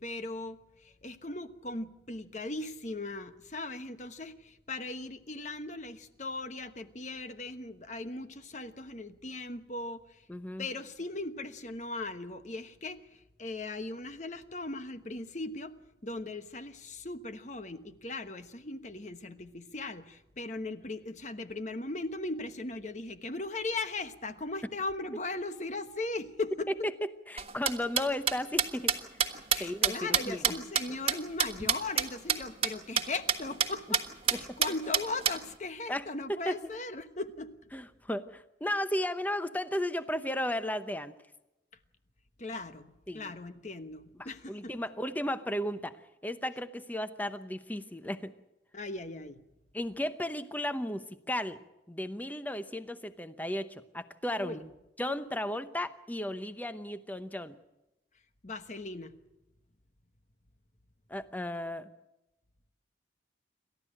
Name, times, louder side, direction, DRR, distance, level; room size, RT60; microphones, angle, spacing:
voice 1, 0.0-10.2 10.6-15.7 16.0-26.7 29.5-34.0 34.3-37.5 42.4-44.7 48.7-49.4 54.4-54.6 58.4-59.2, left 2 dB, 40° left, 9 dB, 1.2 m, -38 dB
voice 2, 10.3-10.7 27.3-28.9 29.6-30.5 34.5-34.6 35.9-36.6 37.7-41.1 43.1-43.3 44.2-45.9 46.2-48.3 49.7-51.6 51.9-54.7 55.0-57.6 61.1-61.9, left 1 dB, 10° left, 11 dB, 0.8 m, -35 dB
sound 1, 27.4-32.0 32.3-32.4 32.6-32.7 33.0-33.1 33.3-33.7 33.9-34.0 34.3-35.3, right 8 dB, 30° right, 1.4 m, -26 dB
28.5 x 13.0 x 8.8 m, 0.97 s
head